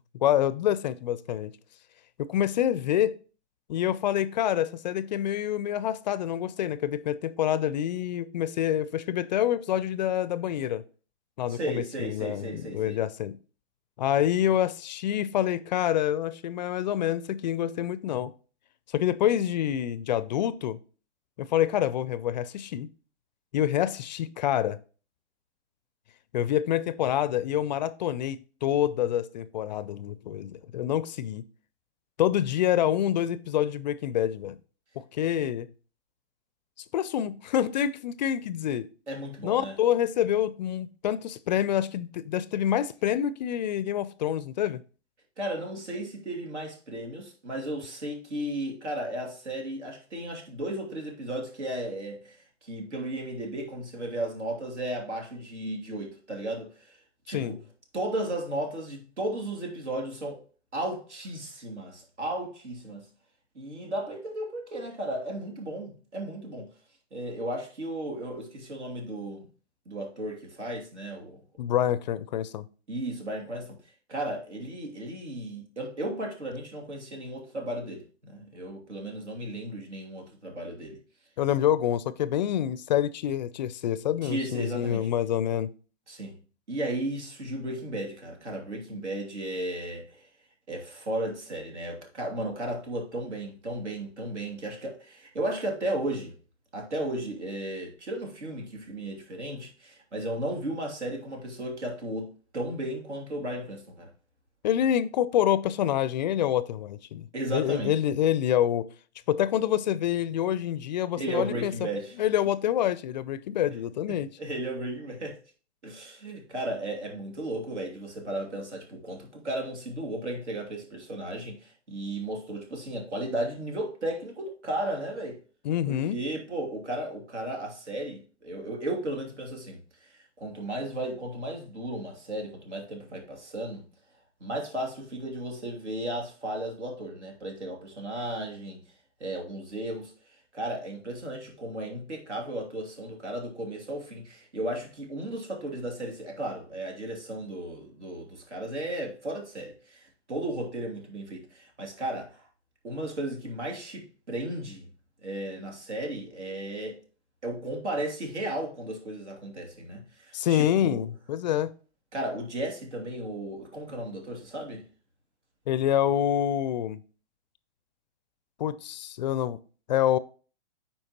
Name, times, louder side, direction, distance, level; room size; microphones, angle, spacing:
voice 1, 0.2-1.5 2.2-3.1 3.7-10.8 11.4-13.4 14.0-18.3 18.9-20.8 21.4-22.9 23.5-24.8 26.3-31.4 32.2-34.6 35.0-35.7 36.9-38.9 39.4-44.8 57.3-57.5 71.6-72.7 81.4-85.7 104.6-108.9 109.3-111.9 112.2-114.3 125.6-126.2 160.3-161.7 165.7-167.0 168.6-169.6 169.9-170.2, left 11 dB, 40° left, 0.4 m, -27 dB
voice 2, 11.5-13.0 39.1-39.7 45.4-57.0 57.3-57.6 57.9-60.4 60.7-63.1 63.5-66.7 67.1-69.5 69.9-71.4 72.9-73.8 74.1-81.0 84.2-85.1 86.1-86.4 86.7-90.3 90.7-96.4 96.7-104.1 107.3-108.0 111.2-112.2 114.1-115.4 115.8-125.4 125.9-133.8 134.4-138.8 139.2-140.1 140.5-152.4 152.8-154.9 155.2-157.0 157.4-161.0 162.1-164.8, right 1 dB, 80° right, 2.7 m, -35 dB
9.8 x 4.4 x 2.9 m
hypercardioid pair, 125°, 34 cm